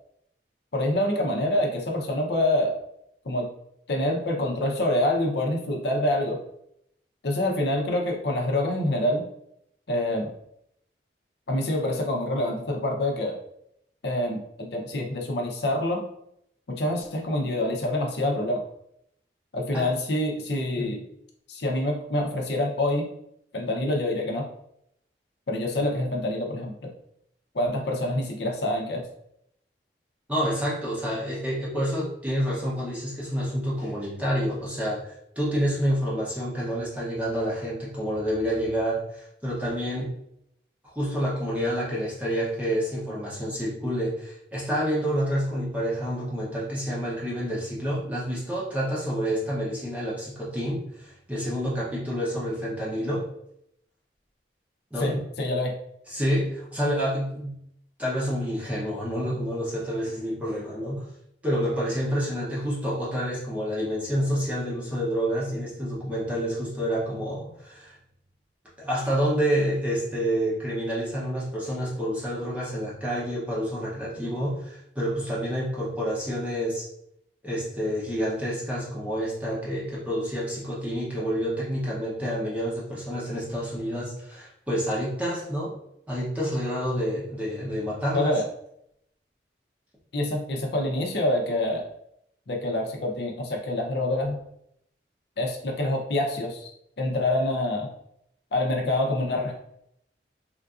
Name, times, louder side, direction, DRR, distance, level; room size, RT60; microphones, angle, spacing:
voice 1, 0.7-2.7 3.2-3.5 3.9-6.4 7.2-9.2 9.9-10.3 11.5-13.4 14.0-16.0 16.7-18.6 19.5-21.0 21.5-23.1 23.5-24.5 25.5-26.7 27.5-29.0 55.0-55.7 88.1-88.5 90.1-91.8 92.5-94.4 95.4-96.7 97.0-97.9 98.5-99.5, left 1 dB, 75° left, 1 dB, 0.6 m, -26 dB
voice 2, 30.3-40.1 40.8-53.3 54.9-55.2 56.1-57.6 58.0-61.1 61.4-67.9 68.8-76.8 77.4-85.7 86.1-88.4, equal, 10° right, -7 dB, 0.6 m, -28 dB
3.6 x 2.5 x 2.4 m, 0.75 s
head